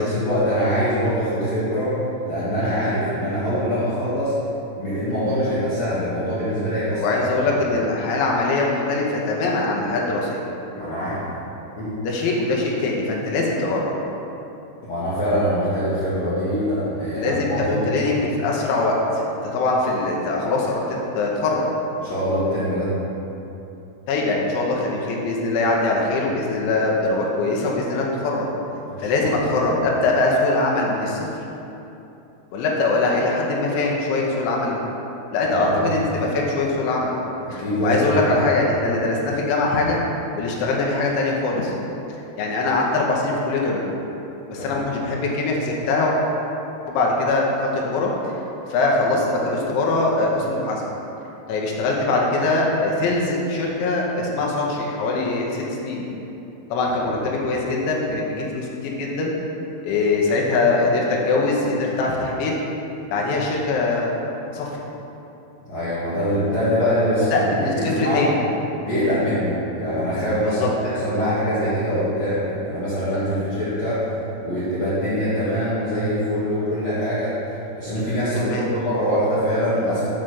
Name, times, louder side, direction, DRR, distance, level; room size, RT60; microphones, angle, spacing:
voice 1, 0.0-2.0 2.2-4.3 4.8-7.2 7.4-7.5 10.7-11.3 11.8-12.0 14.8-17.9 22.0-22.9 28.8-29.7 35.4-36.0 37.5-38.2 44.5-44.8 57.0-57.2 65.7-68.3 68.8-77.3 77.7-80.1, equal, 55° left, -13 dB, 1.9 m, -23 dB
voice 2, 7.0-10.4 12.0-13.9 17.2-17.5 17.9-19.2 19.5-21.7 24.1-28.5 29.0-31.3 32.5-34.7 35.3-37.2 37.5-40.0 40.4-41.7 42.4-43.9 44.5-46.1 46.9-48.1 48.7-50.8 51.5-56.1 56.7-59.4 59.8-62.5 63.1-64.1 64.5-64.7 67.3-68.4 70.4-70.7 78.4-78.7, left 3 dB, 80° left, -2 dB, 3.1 m, -22 dB
6.5 x 4.9 x 6.0 m, 3.0 s
omnidirectional pair, 5.5 m